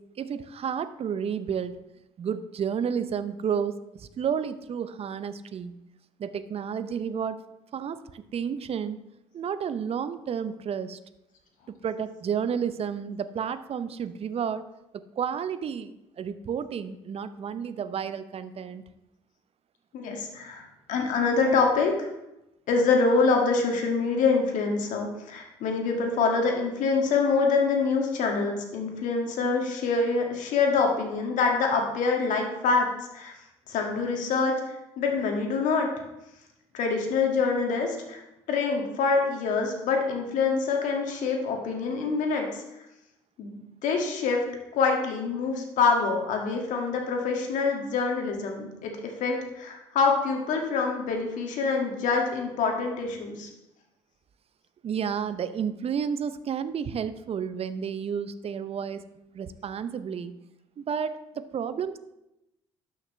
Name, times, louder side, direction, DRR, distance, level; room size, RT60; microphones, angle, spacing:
voice 1, 0.2-1.8 2.2-5.7 6.2-7.4 7.7-9.0 9.3-11.0 11.7-14.6 14.9-18.8 54.8-59.0 59.3-60.3 60.8-62.0, right 7 dB, 45° right, 13 dB, 0.7 m, -31 dB
voice 2, 19.9-22.1 22.7-32.9 33.1-33.3 33.7-34.5 35.0-35.9 36.7-38.2 38.5-42.6 43.4-44.4 44.7-48.9 49.2-53.5, left 4 dB, 65° left, 1 dB, 1.9 m, -25 dB
12.5 x 5.8 x 3.2 m, 0.90 s
hypercardioid pair, 50°, 14 cm